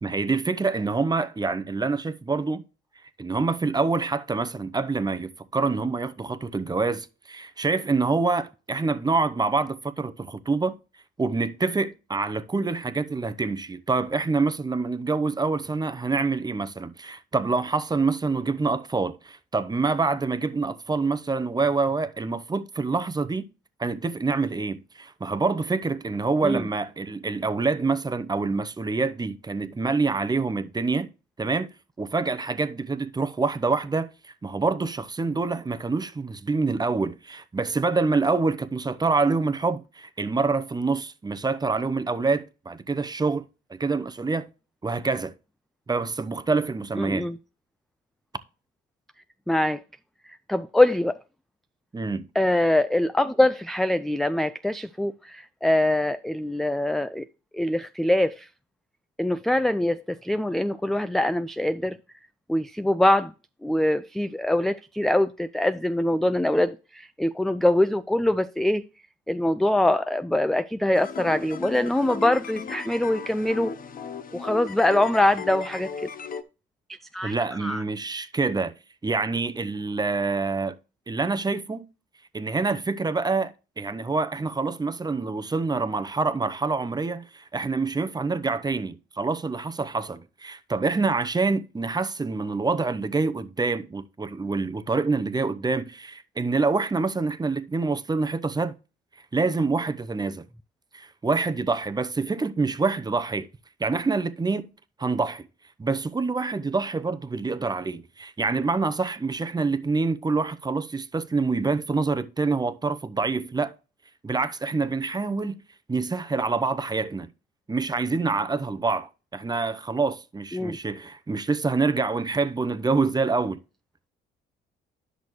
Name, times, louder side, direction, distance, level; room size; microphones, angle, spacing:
voice 1, 0.0-2.6 3.2-10.7 11.2-23.5 23.8-31.1 31.4-31.7 32.0-43.4 43.7-44.5 44.8-45.3 45.9-47.3 51.9-52.3 77.2-78.7 79.0-80.8 81.1-81.9 82.3-98.7 99.3-100.5 100.9-103.5 103.8-104.7 105.0-105.5 105.8-113.7 114.2-115.6 115.9-117.3 117.7-123.6, right 4 dB, 20° right, 0.7 m, -26 dB
voice 2, 47.0-47.4 49.5-49.8 50.3-51.2 52.4-57.3 57.5-58.5 59.2-62.0 62.5-63.3 63.6-68.8 69.3-73.7 74.3-76.1 77.1-77.3 77.6-77.8 120.5-120.8, left 1 dB, ahead, 0.3 m, -23 dB
sound 1, 70.9-76.4, left 5 dB, 45° left, 0.8 m, -36 dB
10.5 x 6.3 x 3.1 m
cardioid pair, 90°, 20 cm